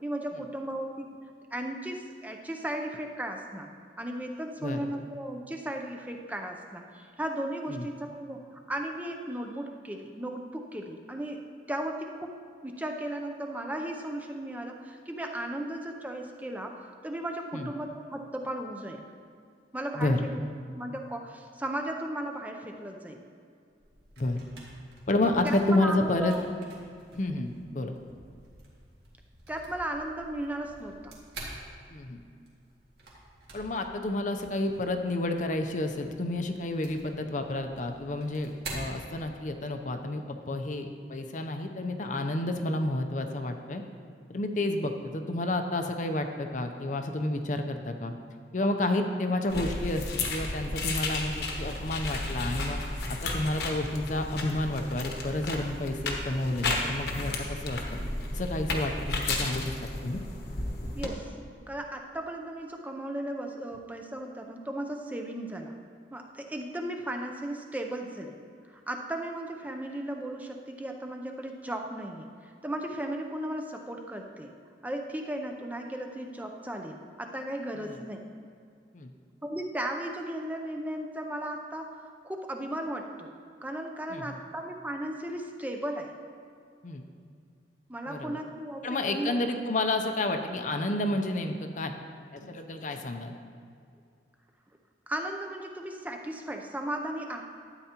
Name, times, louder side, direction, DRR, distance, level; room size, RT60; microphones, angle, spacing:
voice 1, 0.0-1.1 1.5-3.7 4.0-12.3 12.6-19.1 19.7-20.1 20.7-23.2 25.2-26.4 29.5-31.2 60.9-61.3 61.7-65.8 66.1-68.4 68.7-74.5 74.8-78.2 79.4-83.3 83.6-86.1 87.9-89.5 95.1-97.4, right 1 dB, 10° right, 3 dB, 0.5 m, -36 dB
voice 2, 20.0-20.3 24.2-24.5 25.1-26.4 27.1-28.0 31.9-32.2 33.5-43.8 44.3-48.1 48.5-52.8 53.1-58.0 58.3-59.7 60.0-60.2 77.8-78.0 78.9-79.1 84.1-84.4 86.8-87.0 88.1-88.4 88.8-92.0 92.3-93.4, left 2 dB, 45° left, 5 dB, 0.6 m, -30 dB
sound 1, 23.7-39.7, right 2 dB, 65° right, 2.1 m, -48 dB
sound 2, 49.5-61.1, left 2 dB, 65° left, 1.1 m, -33 dB
12.5 x 9.1 x 2.9 m, 2.3 s
head